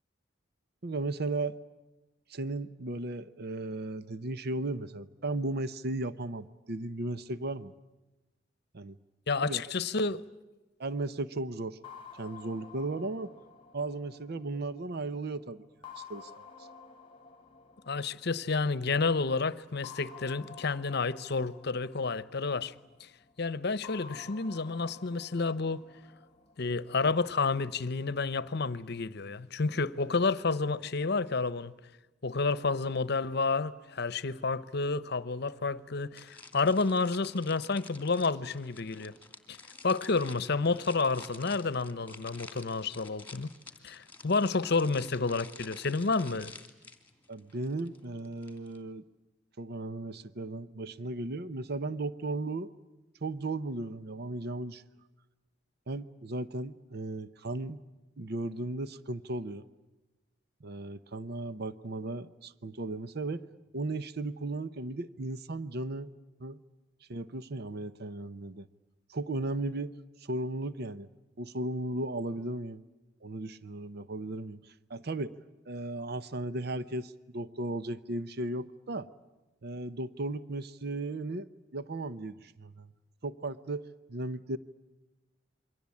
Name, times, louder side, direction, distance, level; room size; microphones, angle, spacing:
voice 1, 0.8-1.6 2.3-7.7 8.7-9.0 9.4-9.6 10.8-11.8 12.2-13.3 13.7-15.6 16.0-16.3 16.6-16.7 47.3-49.0 49.6-52.7 53.2-54.8 55.9-57.8 58.2-59.6 60.6-63.4 63.7-66.1 66.4-66.6 67.1-68.7 69.1-69.9 70.2-71.1 71.4-72.8 73.2-75.3 75.7-79.1 79.6-82.9 83.2-84.6, right 2 dB, 55° right, 0.8 m, -36 dB
voice 2, 9.3-10.3 17.9-22.7 23.0-23.1 23.4-25.8 26.6-31.7 32.2-39.1 39.5-39.6 39.8-43.5 43.8-46.5, left 4 dB, 60° left, 0.9 m, -30 dB
sound 1, 11.8-15.2 15.8-18.8 19.8-22.9 23.8-26.9, left 6 dB, 30° left, 1.4 m, -51 dB
sound 2, 36.2-48.8, left 3 dB, 10° left, 2.8 m, -51 dB
28.0 x 23.5 x 8.5 m
head